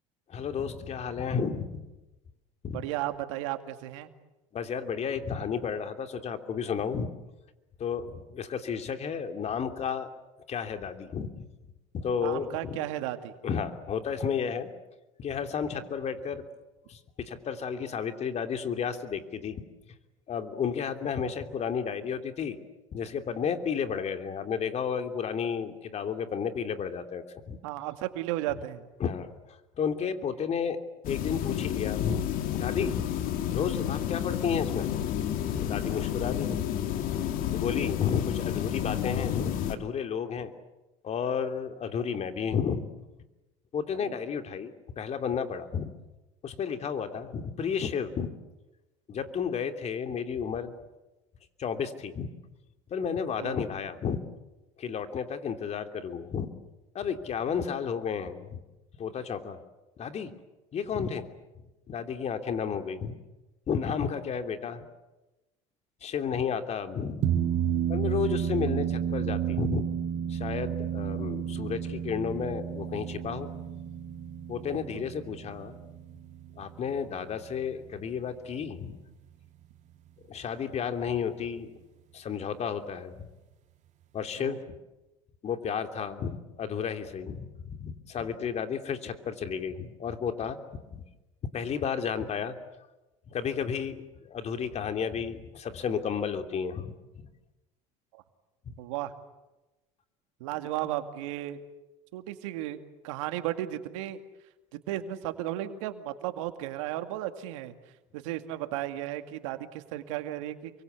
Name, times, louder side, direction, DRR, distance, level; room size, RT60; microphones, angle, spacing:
voice 1, 0.3-1.8 2.6-2.8 4.5-7.1 7.8-10.1 10.5-11.5 11.9-12.8 13.4-14.7 15.2-16.4 16.9-19.6 20.3-22.6 22.9-27.6 29.0-29.3 29.8-32.2 32.5-33.1 33.5-34.9 35.5-36.6 37.5-40.5 41.0-42.8 43.7-45.9 46.4-48.3 49.1-50.7 51.6-52.3 52.9-54.2 54.8-56.5 56.9-58.6 59.0-59.6 60.0-60.3 60.7-61.2 61.9-63.1 63.7-64.8 66.0-67.3 67.9-69.8 70.3-73.5 74.5-75.8 76.6-79.0 80.3-81.7 82.1-83.2 84.1-84.6 85.4-90.6 90.9-91.0 91.5-92.6 93.3-97.3 98.6-98.8, left 7 dB, 45° left, 7 dB, 3.1 m, -32 dB
voice 2, 2.7-4.1 12.2-13.3 21.2-21.3 27.6-28.9 44.0-44.2 53.4-53.5 68.5-68.7 74.7-75.0 84.4-84.6 98.1-98.2 98.8-99.1 100.4-101.6 102.1-104.2 104.9-107.7 108.1-110.7, right 14 dB, 85° right, 8 dB, 2.3 m, -34 dB
sound 1, 31.0-39.8, left 10 dB, 60° left, 2.7 m, -30 dB
sound 2, 67.2-77.9, right 9 dB, 50° right, 2.9 m, -32 dB
29.0 x 23.5 x 8.3 m, 1.0 s
supercardioid pair, 85°, 16 cm